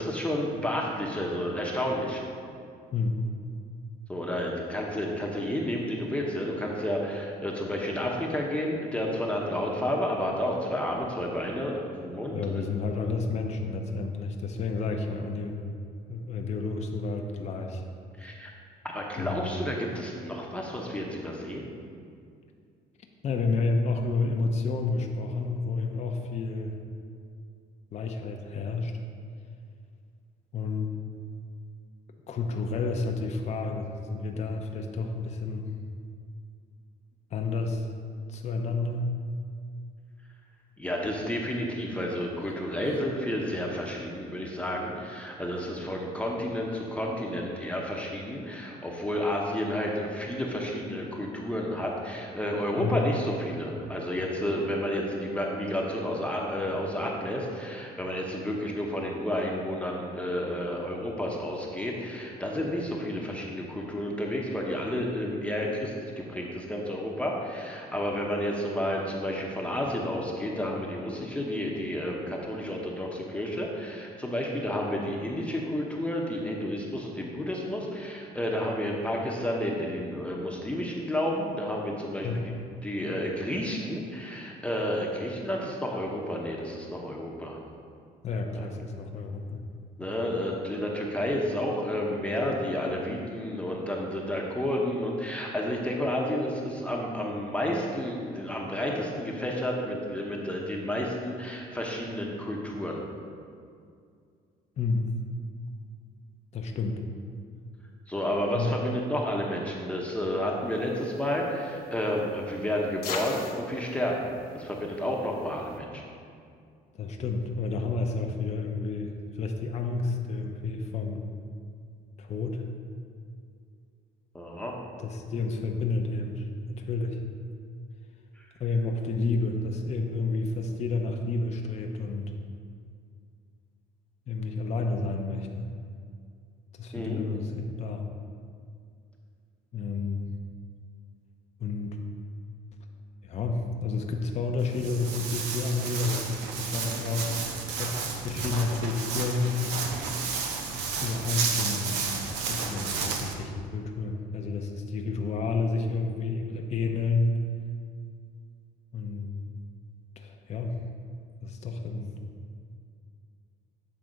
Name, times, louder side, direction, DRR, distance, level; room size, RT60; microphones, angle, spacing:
voice 1, 0.0-2.2 4.1-12.4 18.2-18.5 18.8-21.7 40.8-82.5 82.8-87.6 88.3-88.7 90.0-103.0 108.1-114.3 114.5-116.0 124.3-124.7 136.9-137.2, left 1 dB, 5° left, -2 dB, 0.8 m, -31 dB
voice 2, 2.9-3.2 12.3-15.7 16.1-17.8 19.2-19.5 23.2-26.8 27.9-28.9 30.5-30.9 32.3-35.7 37.3-37.9 38.3-39.1 52.8-53.1 82.2-82.5 88.2-89.6 104.8-105.1 106.5-107.0 108.5-108.8 116.9-121.2 122.2-122.7 125.0-127.2 128.6-132.3 134.3-135.7 136.8-138.0 139.7-140.2 141.6-142.0 143.2-147.4 147.7-149.7 151.0-157.4 158.9-159.4 160.2-160.8 161.4-162.1, left 3 dB, 40° left, 3 dB, 0.6 m, -30 dB
sound 1, 110.7-115.8, left 4 dB, 65° left, 1.0 m, -42 dB
Walk footsteps, 144.6-153.3, right 5 dB, 90° right, 0.8 m, -32 dB
7.7 x 3.4 x 5.1 m, 2.3 s
cardioid pair, 110°, 17 cm